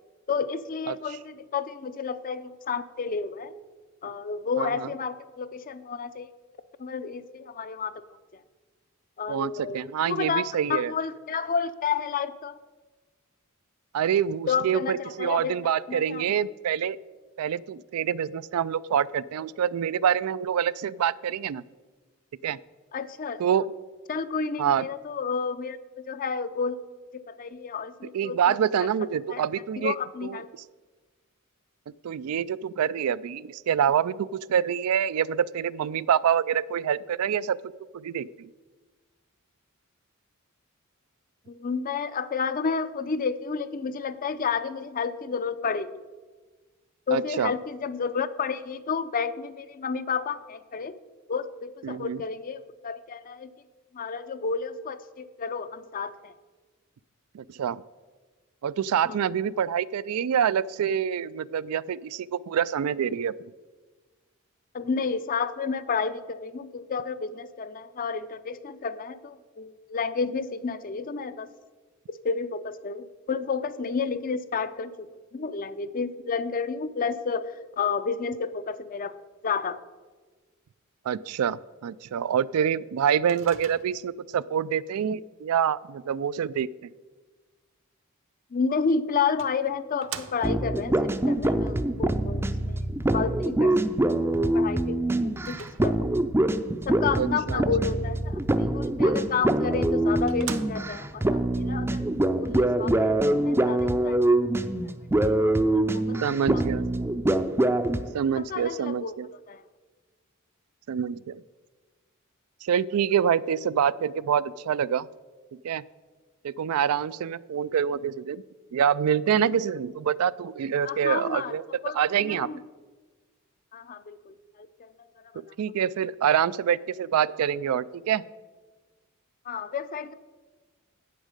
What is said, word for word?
तो इसलिए अच्छा। थोड़ी-सी दिक्कत हुई, मुझे लगता है कि नुकसान उनके लिए हुआ है। अ, वो हाँ, ऐसे हाँ। मार्केट लोकेशन होना चाहिए, कस्टमर इज़िली हमारे वहाँ तक पहुँच जाए। पहुँच सके। और हाँ, तू ये बता भी सही अपना है। गोल तेरा गोल क्या है लाइफ़ का? अरे! वो जॉब उसके करना ऊपर चाहता किसी है, और दिन बिज़नेस बात करना करेंगे। चाहता है? पहले पहले तू तेरे बिज़नेस का हम लोग सॉर्ट करते हैं, उसके बाद मेरे बारे में हम लोग अलग से बात करेंगे ना, ठीक है? अच्छा, तो अच्छा। चल कोई नहीं, हाँ। मेरा तो अ, मेरा तो जो है गोल तुझे पता ही है और तो इसमें एक जो बात मुझे बता ना अच्छा मुझे, तो लगता है अभी तू ये वो अपनी तू हेल्थ। इस तो ये जो तू कर रही है अभी, इसके अलावा भी तू कुछ कर रही है या मतलब तेरे मम्मी-पापा वगैरह कोई हेल्प कर रहा है या सब कुछ तू खुद ही देख रही है? मैं अ, फिलहाल तो मैं खुद ही देख रही हूँ, लेकिन मुझे लगता है कि आगे मुझे हेल्प की ज़रूरत पड़ेगी। तो फिर अच्छा। हेल्प की जब ज़रूरत पड़ेगी, तो बैक में मेरे मम्मी-पापा हैं खड़े, वो बिल्कुल हुँ, सपोर्ट हुँ। करेंगे। उनका भी कहना है कि तुम्हारा जो गोल है उसको अचीव करो, हम साथ हैं। अच्छा। और तू साथ में अभी भी पढ़ाई कर रही है या अलग से मतलब या फिर इसी को पूरा समय दे रही है अभी? अब नहीं, साथ में मैं पढ़ाई भी कर रही हूँ, क्योंकि अगर बिज़नेस करना है और इंटरनेशनल करना है, तो लैंग्वेज भी सीखना चाहिए, तो मैं बस उस पे भी फ़ोकस कर रही हूँ। फुल फ़ोकस नहीं है, लेकिन स्टार्ट कर चुकी हूँ। लैंग्वेज भी लर्न कर रही हूँ, प्लस अ, बिज़नेस पे फ़ोकस है मेरा ज़्यादा। अच्छा, अच्छा। और तेरे भाई-बहन वगैरह भी इसमें कुछ सपोर्ट देते हैं या मतलब वो सिर्फ़ देखते हैं? नहीं, फिलहाल भाई-बहन तो अपनी पढ़ाई कर रहे हैं, स्टडी कर रहे हैं, मैं उनको उसमें इन्वॉल्व नहीं कर सकती, पढ़ाई पे बिज़ी हैं वो। सबका अपना-अपना अच्छा, गोल होता अच्छा। है ना, अपने गोल पे अगर काम करें तो ज़्यादा बेहतर रहता है और मेरा अगर गोल स्ट्रॉन्ग है, तो मैं ज़्यादा एग्ज़ाइटमेंट अपना फ़ोकस समझ गया, समझ सबका गया, अलग-अलग समझ गया। गोल होता है। समझ गया। चल ठीक है भाई, तेरे से बात करके बहुत अच्छा लगा, ठीक है? तेरे को मैं आराम से मैं फ़ोन करूँगा किसी दिन या आप मिलते हैं ना किसी दिन? तू बता तू अ, हाँ, क्या हाँ, हाँ, अगले हफ्ते तक आ जाएँगी यहाँ पे? हाँ, हाँ, बिल्कुल, हेल्प करना ज़रा तो बताना ठीक है, मुझे। फिर आराम से बैठ के फिर बात करेंगे और, ठीक है? हाँ, वेबसाइट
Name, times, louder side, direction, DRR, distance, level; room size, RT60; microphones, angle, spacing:
voice 1, 0.3-3.5 4.0-6.3 6.8-8.0 8.3-8.4 9.2-9.8 10.1-12.6 14.5-15.5 15.9-16.3 22.9-23.4 24.1-26.8 27.1-28.6 29.3-29.4 29.8-30.5 41.5-46.0 47.1-50.9 51.3-53.5 53.9-56.3 59.0-59.2 64.7-71.5 72.1-79.1 79.4-79.8 88.5-92.8 93.1-96.1 96.9-102.1 102.4-104.9 105.2-106.6 108.4-109.1 109.5-109.6 120.8-121.5 121.8-122.0 122.2-122.6 123.7-124.9 125.3-125.4 129.5-130.1, left 5 dB, 40° left, 13 dB, 0.5 m, -31 dB
voice 2, 4.6-4.9 9.3-10.9 13.9-17.0 17.4-21.6 22.4-22.6 23.4-23.7 24.6-24.9 28.1-30.0 30.2-30.4 32.0-38.5 47.1-47.5 51.8-52.2 57.3-57.8 58.6-63.3 81.1-86.9 97.2-97.6 106.2-106.9 108.1-109.3 110.9-111.4 112.6-115.1 115.5-115.8 116.4-118.4 118.7-121.6 121.9-122.5 125.6-128.2, right 8 dB, 85° right, 18 dB, 0.3 m, -26 dB
Microwave oven, 83.3-84.2 88.5-88.6 89.4-90.8 95.4-96.3 99.4-99.5 99.9-100.0 100.3-101.1, right 8 dB, 65° right, 0.8 m, -42 dB
sound 1, 90.4-108.1, right 1 dB, 10° right, 0.4 m, -24 dB
9.9 x 8.1 x 6.5 m, 1.4 s
head